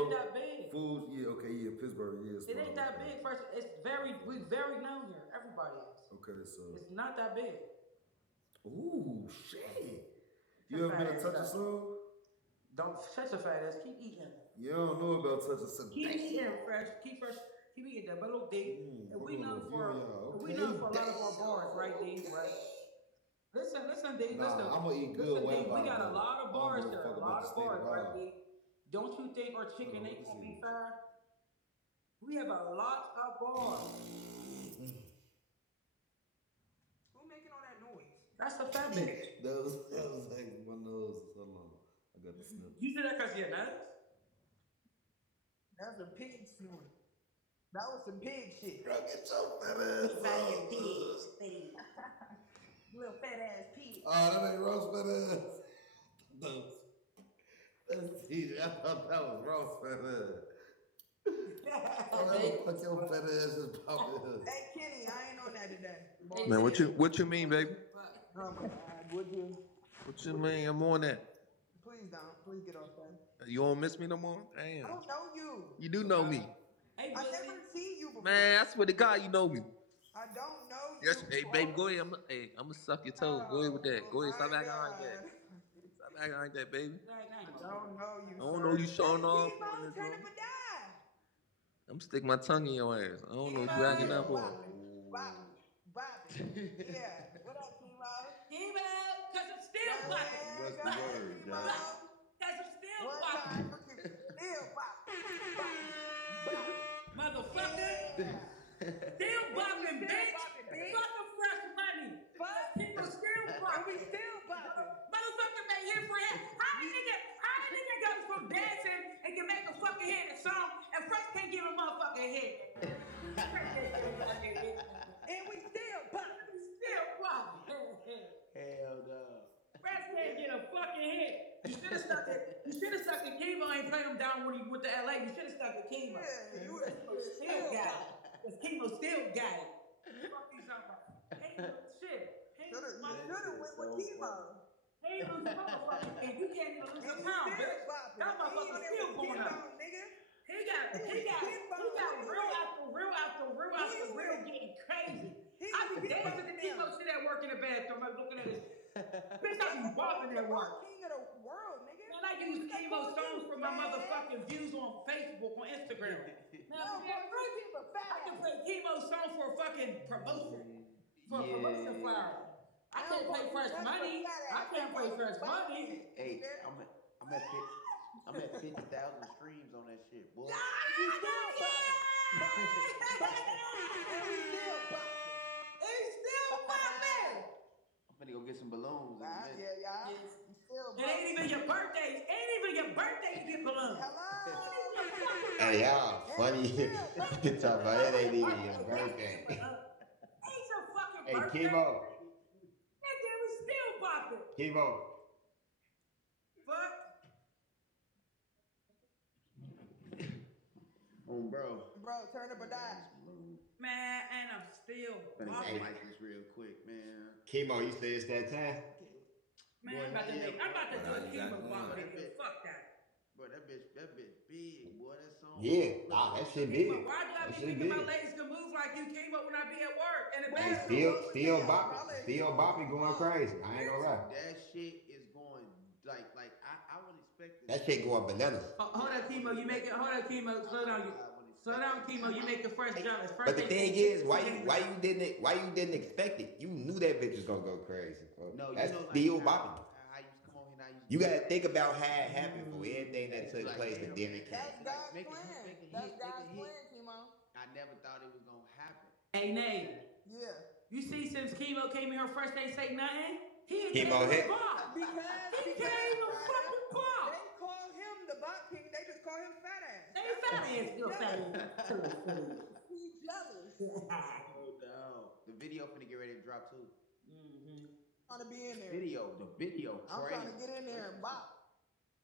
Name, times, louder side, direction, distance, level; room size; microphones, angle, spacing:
voice 1, 0.0-0.7 2.5-5.9 6.7-7.6 10.9-11.5 12.7-14.3 16.0-17.4 17.8-18.7 19.1-20.0 20.3-22.5 23.5-24.7 25.2-28.3 28.9-30.9 32.2-33.8 38.4-39.1 42.8-43.7 50.2-51.1 51.4-51.7 52.6-52.7 61.7-62.5 62.9-63.1 63.9-64.1 66.3-66.7 67.4-67.6 67.9-68.1 76.0-76.3 77.0-77.5 87.1-87.8 93.4-94.2 98.5-100.3 100.8-101.0 101.6-101.8 102.4-103.4 107.1-108.0 109.2-110.3 110.9-112.1 112.5-114.1 114.8-123.0 123.5-124.7 126.5-128.3 129.8-131.4 131.6-132.4 132.7-136.3 137.1-137.9 138.4-139.7 140.3-140.4 140.7-141.0 141.4-141.8 142.0-142.2 142.6-143.1 145.0-147.7 148.2-149.6 150.5-151.5 151.8-155.3 155.7-156.3 156.6-158.6 159.4-160.7 162.1-166.2 166.7-167.5 168.1-170.6 171.3-172.4 172.9-174.2 174.5-175.9 177.3-178.0 180.5-184.6 185.8-187.4 190.0-190.3 191.0-194.0 194.5-195.8 197.2-197.4 197.9-199.0 199.3-199.8 200.4-201.8 203.0-204.4 206.7-206.9 213.8-215.9 219.8-222.8 226.7-231.0 233.7-233.9 238.8-241.1 241.7-244.1 244.4-244.9 252.3-253.3 259.3-259.9 260.9-263.3 263.7-264.8 265.5-267.3 270.1-271.5 271.9-272.6 273.8-274.6 277.3-277.9, right 2 dB, 80° right, 2.1 m, -39 dB
voice 2, 0.7-3.1 4.2-4.3 6.1-6.8 8.6-10.0 10.7-11.9 14.6-16.7 18.7-22.9 24.3-26.2 26.5-28.2 29.8-30.6 33.6-35.1 38.9-39.1 39.4-41.7 42.2-42.7 48.8-51.3 54.0-56.0 56.3-56.6 57.5-60.7 61.2-61.6 62.1-64.4 220.9-222.0, right 2 dB, 55° right, 1.7 m, -39 dB
voice 3, 37.1-38.1 42.3-42.8 45.8-46.9 47.7-48.8 50.8-50.9 51.7-54.1 62.3-62.4 64.5-66.5 68.3-70.7 71.8-73.2 74.8-75.8 77.1-78.5 80.1-81.8 83.2-86.2 87.4-91.0 93.5-94.7 95.1-95.4 95.9-96.4 96.8-98.3 99.8-102.0 103.0-103.9 104.4-107.0 107.5-108.5 109.5-110.9 112.4-112.7 113.7-114.9 116.7-116.9 122.8-124.5 125.3-126.5 136.1-138.0 142.7-144.5 147.0-150.1 150.9-152.6 153.8-154.4 155.6-156.9 159.6-162.2 162.7-164.2 166.8-168.4 173.0-175.1 175.4-176.0 176.2-176.6 178.3-178.8 180.8-182.0 182.4-182.6 183.2-185.8 186.5-187.4 189.2-190.2 190.5-191.2 193.8-195.6 196.1-197.4 198.0-198.2 198.9-199.3 212.0-213.1 219.0-219.2 230.5-233.4 254.5-257.3 260.3-260.6 263.7-264.5 264.9-266.7 267.2-271.4 272.9-273.8 278.3-279.1 280.1-281.5, left 1 dB, 10° left, 1.3 m, -45 dB
voice 4, 66.5-67.8 70.1-71.2 73.4-74.9 75.8-76.5 78.2-79.7 81.0-85.2 86.0-87.0 88.4-90.2 91.9-94.5, left 6 dB, 60° left, 0.4 m, -33 dB
voice 5, 93.8-95.5 96.3-97.0 97.3-97.4 98.2-98.4 100.4-101.8 103.4-103.7 104.0-104.4 106.5-106.7 107.1-109.5 110.7-110.9 113.0-114.2 115.9-116.6 117.5-117.8 118.6-118.9 120.1-120.2 122.8-124.3 124.5-125.3 126.8-127.0 127.5-127.7 128.2-129.5 131.6-132.0 132.3-132.4 132.6-132.9 136.5-138.7 140.0-140.3 140.6-140.9 141.3-141.7 143.1-144.4 145.2-146.5 147.0-147.1 149.3-149.5 150.3-150.4 150.9-151.0 155.1-155.3 155.9-156.4 158.4-158.6 158.9-159.4 165.8-167.1 170.0-172.4 175.9-176.9 177.2-177.6 178.3-180.6 182.3-183.3 188.1-189.6 191.4-191.5 193.3-193.4 194.5-194.6 197.1-197.3 197.6-199.0 202.0-202.7 204.1-204.3 206.6-206.7 209.6-210.4 210.7-211.9 212.6-213.6 215.4-217.4 219.8-220.8 221.8-222.3 223.3-226.7 233.9-237.7 238.9-240.2 240.6-242.3 245.9-246.0 248.5-251.5 251.8-251.9 253.3-254.5 254.8-256.7 257.5-259.1 259.4-260.0 264.3-266.5 270.4-270.8 271.3-272.6 274.2-276.9 278.9-280.5 280.9-281.0, left 2 dB, 40° left, 1.1 m, -47 dB
voice 6, 195.6-196.9 197.4-199.6 201.3-202.0 204.6-205.0 215.6-215.8 217.5-218.8 224.8-224.9 225.6-227.0 227.4-228.1 230.6-231.9 232.3-234.2 237.7-238.7 243.0-243.1 243.5-249.6 251.1-254.6 263.9-264.4, right 2 dB, 35° right, 1.0 m, -34 dB
14.5 x 7.1 x 7.2 m
head